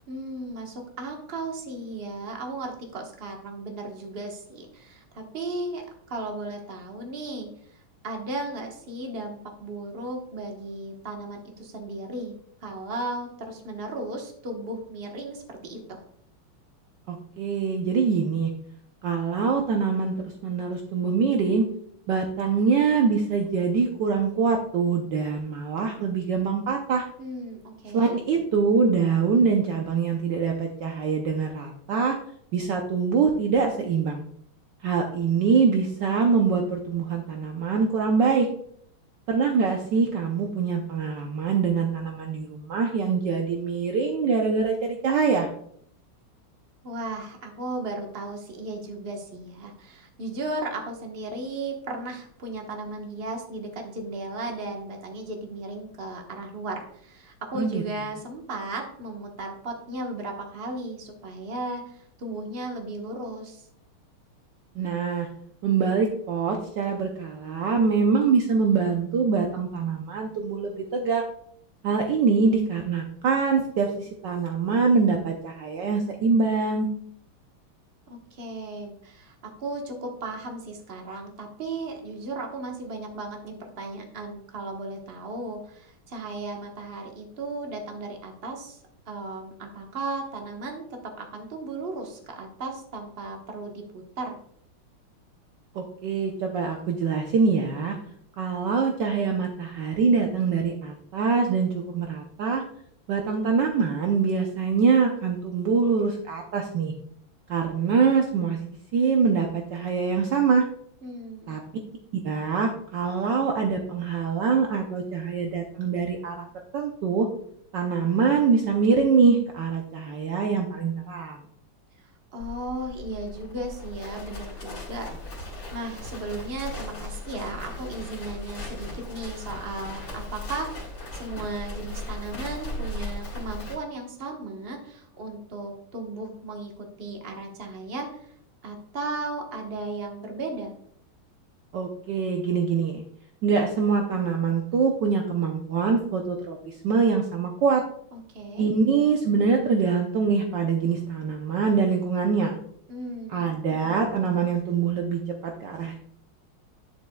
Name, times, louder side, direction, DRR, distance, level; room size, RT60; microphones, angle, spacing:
voice 1, 0.1-7.5 8.0-12.3 12.6-16.0 27.2-28.2 46.8-63.7 78.1-88.8 89.1-94.3 111.0-111.5 122.3-125.1 125.7-138.3 138.6-140.7 148.1-148.7 152.9-153.4, right 2 dB, 35° right, 2 dB, 1.2 m, -35 dB
voice 2, 17.1-18.5 19.0-21.7 22.1-27.1 27.9-32.2 32.5-34.2 34.8-38.5 39.3-45.5 57.5-57.8 64.7-65.3 65.6-71.2 71.8-76.9 95.7-98.0 98.4-102.6 103.1-106.9 107.5-108.6 108.9-110.6 111.5-111.6 112.1-116.5 116.7-117.3 117.7-121.4 141.7-143.0 143.4-147.8 148.6-152.6 153.3-156.0, right 5 dB, 65° right, 2 dB, 1.3 m, -24 dB
Livestock farm animals working animals, 122.4-133.7, left 2 dB, 60° left, 2.9 m, -37 dB
10.0 x 7.4 x 2.3 m, 0.65 s
omnidirectional pair, 2.4 m